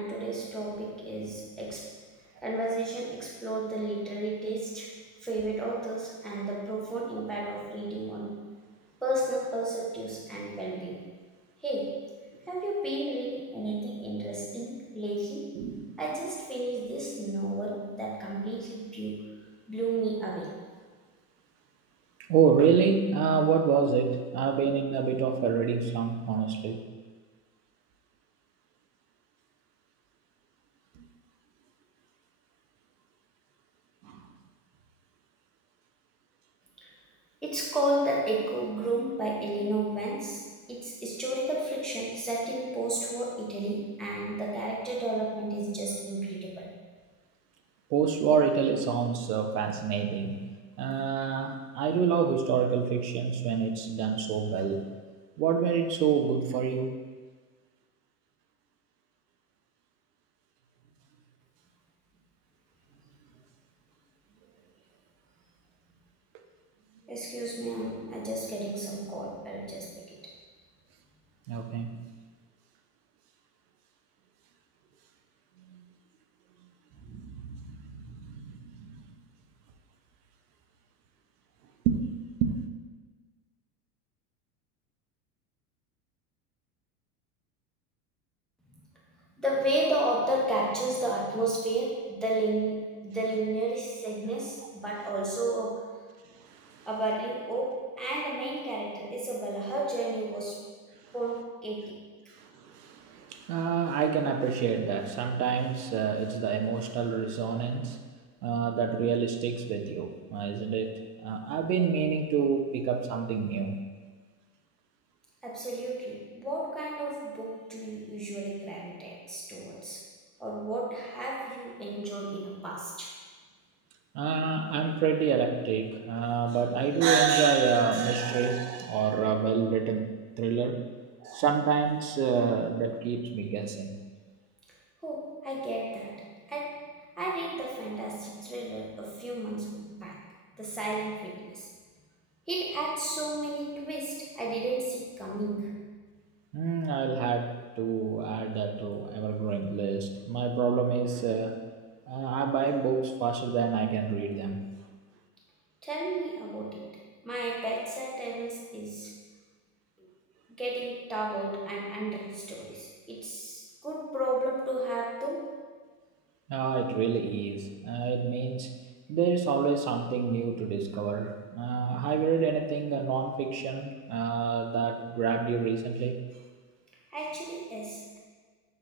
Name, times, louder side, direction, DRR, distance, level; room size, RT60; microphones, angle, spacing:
voice 1, 0.0-1.9 2.4-4.9 5.2-8.4 9.0-11.0 11.6-12.1 12.5-15.5 16.0-19.3 19.7-20.6 36.8-36.9 37.4-46.8 67.1-70.2 89.4-95.9 96.9-100.7 101.1-102.0 115.4-120.1 120.4-123.1 135.0-140.2 140.6-141.7 142.5-145.8 155.8-157.0 157.2-159.2 160.0-160.1 160.6-165.6 177.1-178.2, right 2 dB, ahead, -5 dB, 0.4 m, -33 dB
voice 2, 15.5-16.0 22.3-26.9 34.0-34.2 47.9-55.0 55.4-56.9 71.5-72.0 75.7-75.8 77.1-77.7 78.2-79.0 81.9-82.0 82.4-82.6 96.6-96.7 102.6-108.0 108.4-113.9 124.1-130.1 130.4-130.8 131.2-134.0 146.5-151.6 152.1-154.7 166.5-168.7 169.1-176.2, right 6 dB, 75° right, 6 dB, 0.6 m, -28 dB
6.2 x 2.8 x 2.2 m, 1.4 s
hypercardioid pair, 90°, 48 cm